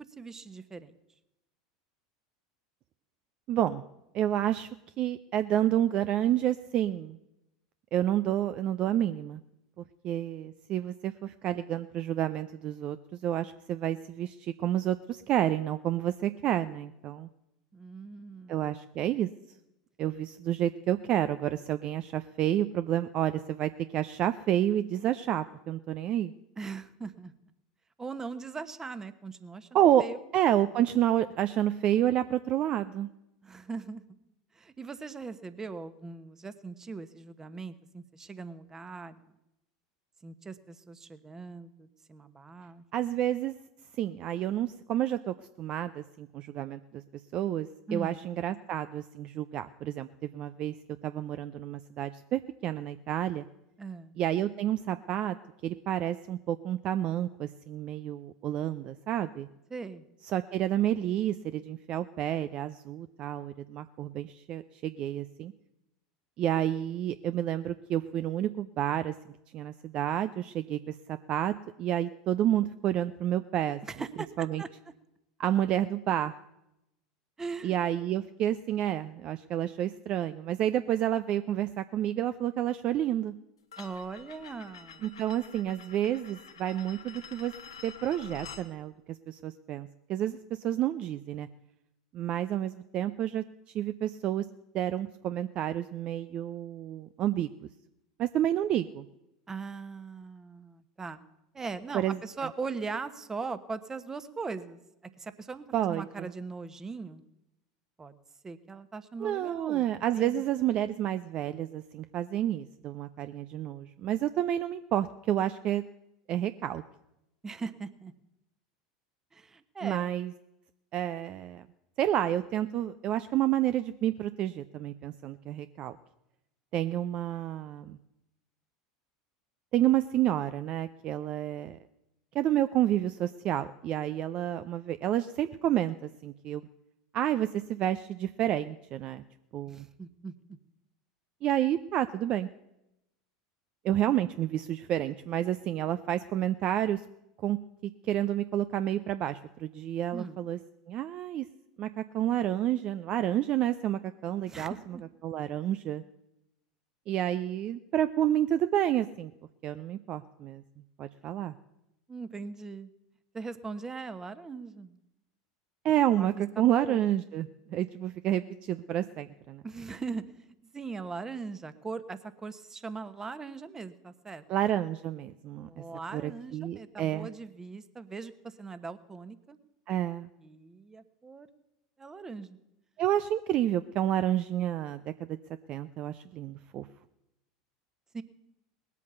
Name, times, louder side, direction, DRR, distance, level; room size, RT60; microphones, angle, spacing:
voice 1, 0.2-0.9 17.7-18.7 26.6-27.3 28.0-30.2 33.4-34.0 34.5-39.2 40.2-42.8 47.9-48.2 53.8-54.1 59.7-60.0 73.8-74.7 77.4-77.7 83.8-85.0 99.5-101.2 101.5-104.8 105.2-107.2 108.0-108.1 108.4-109.8 110.1-110.3 117.4-118.1 119.3-120.0 139.7-140.3 150.1-150.4 154.5-155.0 162.1-162.9 163.3-165.0 166.2-167.0 169.6-170.2 170.7-174.4 175.7-179.6 180.4-181.5 182.0-182.6 188.1-188.2, right 4 dB, 20° right, 12 dB, 1.1 m, -40 dB
voice 2, 3.5-3.8 4.1-4.7 5.0-7.2 7.9-9.4 10.0-17.3 18.5-19.3 20.0-26.3 29.7-30.0 30.3-33.1 42.9-43.6 44.0-47.0 47.3-50.7 51.0-53.4 54.2-55.4 55.6-59.5 60.3-65.5 66.4-69.1 69.5-71.5 71.8-73.8 74.4-74.6 75.4-76.3 77.6-83.3 85.0-87.5 87.8-91.5 92.1-93.4 93.7-94.4 94.7-97.5 98.2-99.1 101.9-102.2 105.7-106.3 109.2-115.8 116.3-116.8 119.8-120.3 120.9-121.6 122.0-125.9 126.7-128.0 129.7-131.8 132.3-136.6 137.1-139.2 139.5-139.9 141.4-142.5 143.8-147.0 147.4-147.6 147.8-150.6 150.9-151.5 151.8-155.0 155.2-156.0 157.1-159.3 159.6-160.6 161.0-161.5 165.8-169.6 174.5-175.8 176.1-177.3 179.9-180.3 183.0-185.4 185.7-186.9, right 11 dB, 45° right, 12 dB, 0.5 m, -29 dB
sound 1, 83.7-88.7, left 6 dB, 80° left, 1.3 m, -48 dB
19.0 x 8.4 x 6.9 m, 0.88 s
hypercardioid pair, 80°, 3 cm